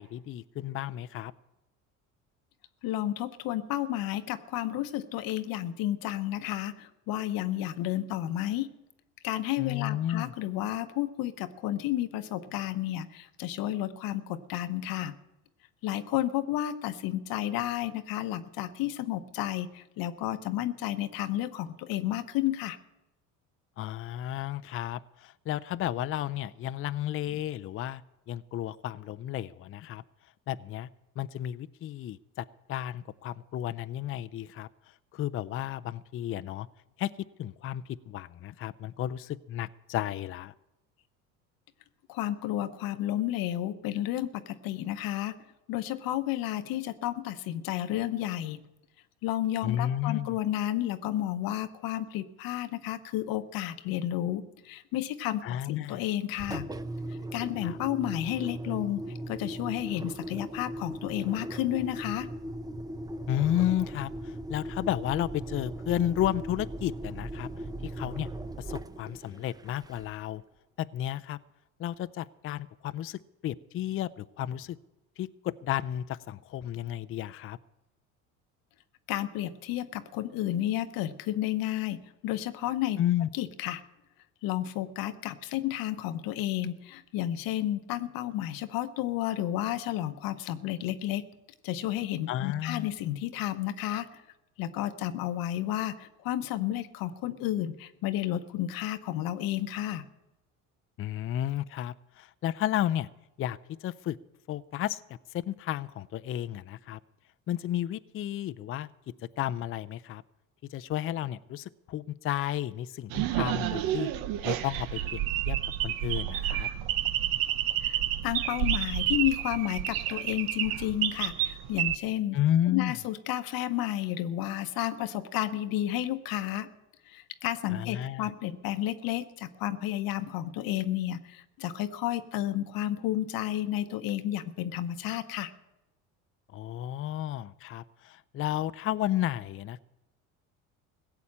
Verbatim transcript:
ที่ดีขึ้นบ้างไหมครับลองทบทวนเป้าหมายกับความรู้สึกตัวเองอย่างจริงจังนะคะว่ายังอยากเดินต่อไหมการให้อืเวลาพักหรืมอว่าพูดคุยกับคนที่มีประสบการณ์เนี่ยจะช่วยลดความกดดันค่ะหลายคนพบว่าตัดสินใจได้นะคะหลังจากที่สงบใจแล้วก็จะมั่นใจในทางเลือกของตัวเองมากขึ้นค่ะ อาครับแล้วถ้าแบบว่าเราเนี่ยยังลังเลหรือว่ายังกลัวความล้มเหลวอะนะครับแบบเนี้ยมันจะมีวิธีจัดการกับความกลัวนั้นยังไงดีครับคือแบบว่าบางทีอะเนาะแค่คิดถึงความผิดหวังนะครับมันก็รู้สึกหนักใจแล้วความกลัวความล้มเหลวเป็นเรื่องปกตินะคะ โดยเฉพาะเวลาที่จะต้องตัดสินใจเรื่องใหญ่ ลองยออืมรับความกลัวมนั้นแล้วก็มองว่าความผิดพลาดนะคะคือโอกาสเรียนรู้ไม่ใช่คำตัดสินตัวอาเองค่ะ การแบ่งเป้าครับ หมายให้เล็กลงก็จะช่วยให้เห็นศักยภาพของตัวเองมากขึ้นด้วยนะคะ อืมครับแล้วถ้าแบบว่าเราไปเจอเพื่อนร่วมธุรกิจอะนะครับที่เขาเนี่ยประสบความสำเร็จมากกว่าเราแบบเนี้ยครับเราจะจัดการกับความรู้สึกเปรียบเทียบหรือความรู้สึกที่กดดันจากสังคมยังไงดีอะครับการเปรียบเทียบกับคนอื่นเนี่ยเกิดขึ้นได้ง่าย โดยเฉพาะในอืมธุรกิจค่ะ ลองโฟกัสกับเส้นทางของตัวเอง อย่างเช่นตั้งเป้าหมายเฉพาะตัวหรือว่าฉลองความสำเร็จเล็กๆ จะช่วยให้เห็นอาคุณค่าในสิ่งที่ทำนะคะ แล้วก็จำเอาไว้ว่าความสำเร็จของคนอื่นไม่ได้ลดคุณค่าของเราเองค่ะ อืมครับแล้วถ้าเราเนี่ยอยากที่จะฝึกโฟกัสกับเส้นทางของตัวเองอะนะครับมันจะมีวิธีหรือว่ากิจกรรมอะไรไหมครับที่จะช่วยให้เราเนี่ยรู้สึกภูมิใจในสิ่งที่ทำโดยที่ไม่ต้องเอาไปเปรียบเทียบกับคนอื่นน่ะครับตั้งเป้าหมายที่มีความหมายกับตัวเองจริงๆค่ะ อย่างเช่นอืพัฒนามสูตรกาแฟใหม่หรือว่าสร้างประสบการณ์ดีๆให้ลูกค้า การสังเกตความเปอาลี่ยนแปลงเล็กๆจากความพยายามของตัวเองเนี่ยจะค่อยๆเติมความภูมิใจในตัวเองอย่างเป็นธรรมชาติค่ะ อ๋อครับแล้วถ้าวันไหนนะ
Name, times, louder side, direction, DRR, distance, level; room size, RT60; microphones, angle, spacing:
voice 1, 0.0-1.3 9.6-10.3 23.8-28.0 28.3-30.0 30.5-30.9 31.2-34.7 35.1-36.7 37.0-40.5 49.6-50.4 55.4-56.0 57.6-57.8 63.3-67.5 67.8-68.3 68.6-70.4 70.8-71.4 71.8-74.8 75.2-77.6 83.0-83.3 92.3-92.9 101.0-103.1 103.4-104.2 104.5-105.0 105.3-107.0 107.5-108.9 109.4-110.2 110.7-114.1 114.4-115.2 115.5-115.6 115.8-116.7 122.3-122.9 127.7-128.3 136.5-139.8, left 12 dB, 35° left, 13 dB, 0.5 m, -32 dB
voice 2, 2.8-8.7 9.2-15.2 15.8-22.8 27.3-27.4 42.1-45.4 45.7-48.6 49.2-56.7 57.1-62.3 79.1-83.0 83.3-83.8 84.4-91.2 91.6-94.2 94.6-100.1 117.8-122.4 122.7-126.7 127.1-135.5, left 13 dB, 65° left, 10 dB, 0.9 m, -32 dB
Engine, 56.4-70.3, right 1 dB, 10° right, 0.6 m, -38 dB
sound 1, 113.1-122.0, right 12 dB, 65° right, 0.8 m, -30 dB
16.0 x 7.0 x 8.6 m, 0.94 s
supercardioid pair, 85°, 38 cm